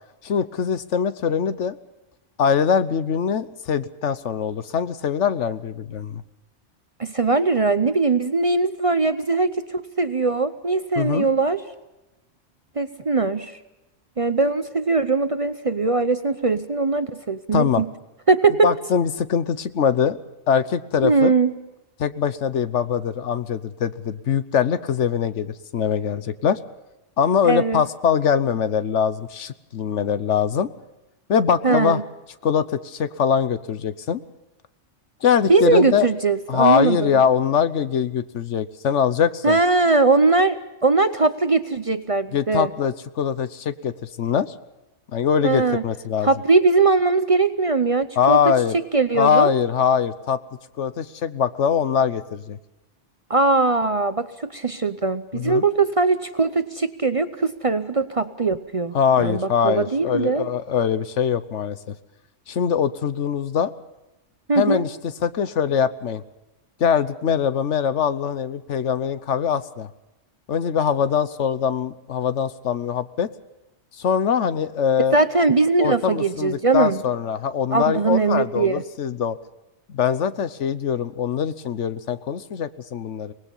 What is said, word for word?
Şimdi kız isteme töreni de aileler birbirini sevdikten sonra olur. Sence severler mi birbirlerini? E, severler herhalde. Ne bileyim bizim neyimiz var ya? Bizi herkes çok seviyor. Niye Hı hı. sevmiyorlar? Sevsinler. Yani ben onu seviyorum. O da beni seviyor. Ailesine söylesin. Onlar da sevsin. Ne diyeyim? Tamam. Baksın bir sıkıntı çıkmadı. Erkek tarafı Hmm. tek başına değil babadır, amcadır, dededir. Büyüklerle kız evine gelir. Sizin eve gelecekler. Ama öyle Evet. paspal gelmemeleri lazım. Şık giyinmeleri lazım. Ve baklava, He. çikolata, çiçek falan götüreceksin. Biz mi Geldiklerinde götüreceğiz? hayır Anlamadım. ya onlar gö- gö- götürecek. Sen alacaksın. He, onlar onlar tatlı getirecekler Ge- bize. Tatlı, çikolata, çiçek getirsinler. Yani öyle He. getirmesi lazım. Tatlıyı bizim almamız gerekmiyor mu ya? Çikolata Hayır. çiçek geliyordu. Hayır, hayır. Tatlı, çikolata, çiçek, baklava onlar getirecek. Aa, bak çok şaşırdım. Hı Bizim hı. burada sadece çikolata çiçek geliyor. Kız tarafı da tatlı yapıyor. Yani Hayır, baklava hayır. değil Öyle de. öyle bir şey yok maalesef. Şimdi oturduğunuzda Hı hemen hı. işte sakın şöyle yapmayın. Geldik merhaba merhaba Allah'ın emri peygamberin kavli asla. Önce bir havadan sonradan havadan sudan muhabbet. Sonra hani E e, zaten biz mi lafa ortam gireceğiz ısındıktan canım? sonra ha, onlar Allah'ın onlar emri da olur diye. siz de o. Ben zaten şeyi diyorum onlar için diyorum sen konuşmayacak mısın bunları?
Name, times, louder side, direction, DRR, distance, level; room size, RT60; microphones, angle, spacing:
voice 1, 0.2-1.8 2.4-6.2 11.0-11.3 17.5-17.8 18.6-20.2 20.5-21.3 22.0-26.6 27.2-30.7 31.3-32.0 32.4-34.2 35.2-36.1 36.5-39.6 42.3-44.5 45.1-46.3 48.2-48.8 49.1-50.4 50.8-52.6 55.3-55.6 58.9-61.9 62.5-63.7 64.6-64.9 65.2-66.2 66.8-69.9 70.5-73.3 74.0-75.2 75.8-79.4 79.9-83.3, left 7 dB, 75° left, 13 dB, 1.2 m, -22 dB
voice 2, 7.0-11.6 12.8-13.5 14.2-17.9 18.3-18.7 21.0-21.5 27.4-27.8 31.6-32.0 35.5-37.2 39.4-42.7 45.4-45.8 46.2-48.4 48.7-49.5 53.3-60.5 64.5-64.8 75.1-77.0 77.7-78.8, right 3 dB, 35° right, 11 dB, 0.7 m, -20 dB
24.0 x 19.5 x 5.5 m, 0.99 s
omnidirectional pair, 1.2 m